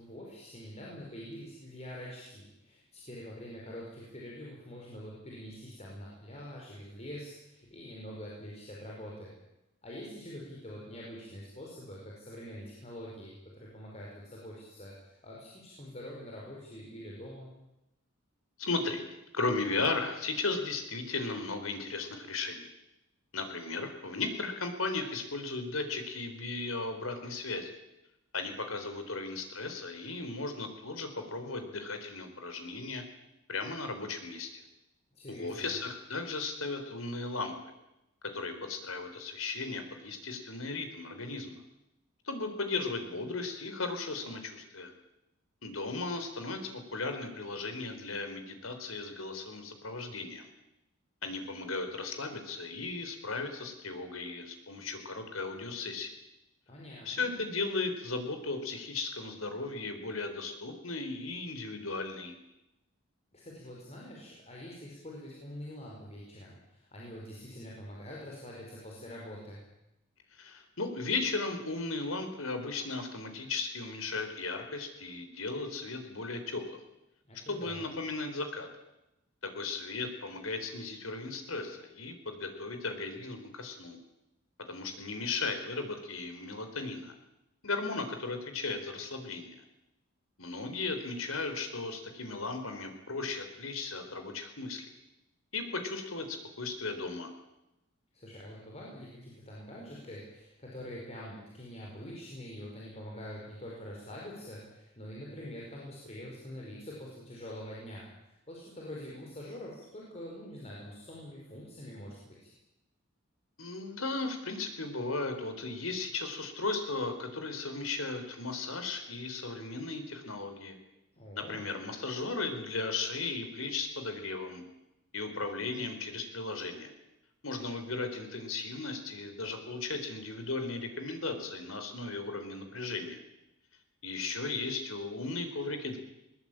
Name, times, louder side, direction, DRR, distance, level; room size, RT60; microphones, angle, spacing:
voice 1, 0.0-9.3 9.8-17.5 35.1-35.8 56.7-57.3 63.3-69.6 77.3-77.9 98.1-108.1 108.5-112.5 121.1-121.7, equal, 30° left, -3 dB, 5.3 m, -45 dB
voice 2, 18.6-22.7 23.3-27.8 28.3-33.0 33.5-34.6 35.3-37.5 38.3-41.6 42.3-44.9 45.6-50.5 51.2-56.1 57.1-62.3 70.4-76.8 77.5-78.7 79.4-84.0 84.7-87.1 87.6-89.6 90.4-94.9 95.5-97.3 113.6-120.8 121.4-124.6 125.1-126.9 127.4-133.2 134.0-136.0, left 3 dB, 80° left, 7 dB, 3.9 m, -36 dB
20.5 x 20.5 x 8.8 m, 0.91 s
head